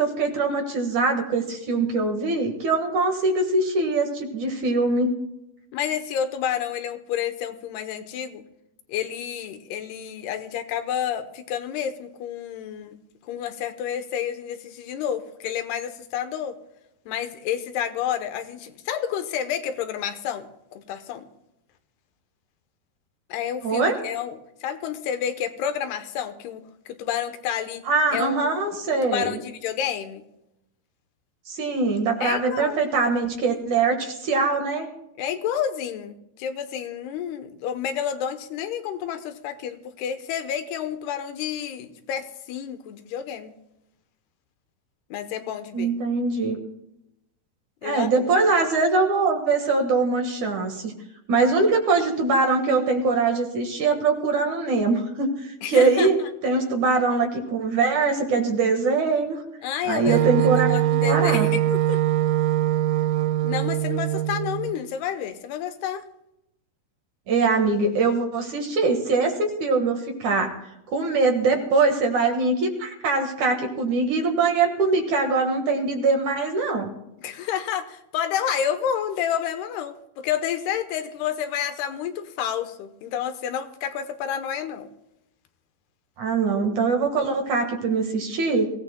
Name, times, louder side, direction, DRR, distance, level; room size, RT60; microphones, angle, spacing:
voice 1, 0.0-5.1 23.6-24.0 27.9-29.4 31.5-34.9 45.7-46.6 47.8-50.9 51.3-56.2 56.4-59.4 59.8-61.5 67.3-70.6 70.9-76.9 86.2-88.7, right 3 dB, 55° right, 4 dB, 2.6 m, -22 dB
voice 2, 5.7-8.4 8.9-13.0 13.3-16.6 17.1-21.2 23.3-27.8 28.1-28.5 29.0-30.2 32.2-32.8 35.2-43.5 45.1-45.9 47.8-48.3 55.6-56.1 59.6-62.0 63.4-66.0 77.2-84.9, left 9 dB, 80° left, 9 dB, 2.9 m, -30 dB
Wind instrument woodwind instrument, 60.1-64.8, right 14 dB, 85° right, 2.7 m, -22 dB
23.5 x 17.0 x 2.2 m, 0.86 s
omnidirectional pair, 4.7 m